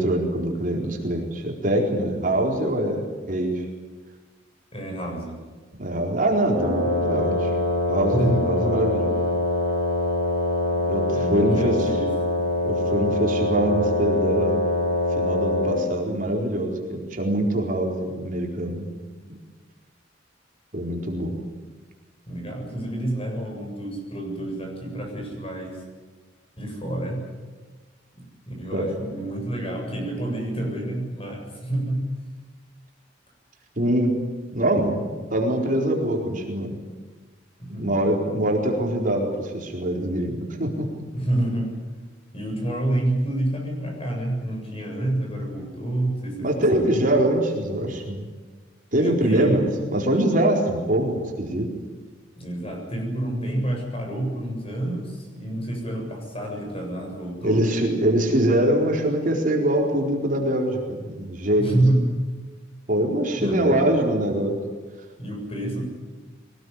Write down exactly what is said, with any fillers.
do cliente, dos clientes? É techno, é house ou é rave? É house. É house. Ah, não, tá, tá ótimo. House, house é maravilhoso. Eu fui no festival, eu fui no festival em Amsterdã, final do ano passado, maravilhoso, que tinha muito house americano. Foi muito bom. Legal. Inclusive, eles levam alguns dos produtores daqui para festivais de fora. E eu acho muito legal. Queria poder ir também, mas. Sim. Não, tá numa empresa boa, continua. Uma hora, uma hora tá convidado para os festivais gringos. E o Tomorrowland, inclusive, tá vindo pra cá, né? Não tinha antes, agora voltou. Não sei se Mas teve já antes, eu acho. Teve o primeiro, mas, mas foi um desastre, um pouco esquisito. Exato. Teve por um tempo, acho que parou por uns anos. E não sei se foi ano passado, retrasado, voltou. Eles, eles fizeram achando que ia ser igual ao público da Bélgica. Gênios. Foi uma chinelagem, né? E o preço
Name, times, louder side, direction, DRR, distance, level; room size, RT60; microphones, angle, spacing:
voice 1, 0.0-3.6 5.8-7.5 7.9-9.2 10.9-11.9 12.6-14.6 15.2-18.9 19.3-19.4 20.7-21.4 28.7-28.8 33.8-34.2 34.5-36.8 37.7-40.9 46.4-48.3 48.9-51.7 57.4-61.8 62.9-64.6, right 1 dB, 45° right, 1 dB, 4.4 m, -23 dB
voice 2, 4.7-5.4 8.1-8.5 11.1-12.1 22.3-25.8 26.6-27.2 28.2-32.1 37.6-37.9 41.1-41.7 42.3-47.1 48.9-49.7 52.4-57.6 61.6-62.1 63.4-63.9 65.2-65.8, right 1 dB, 30° left, 1 dB, 7.6 m, -28 dB
Wind instrument woodwind instrument, 6.5-15.8, left 2 dB, 15° right, 6.8 m, -24 dB
22.5 x 20.0 x 9.7 m, 1.4 s
head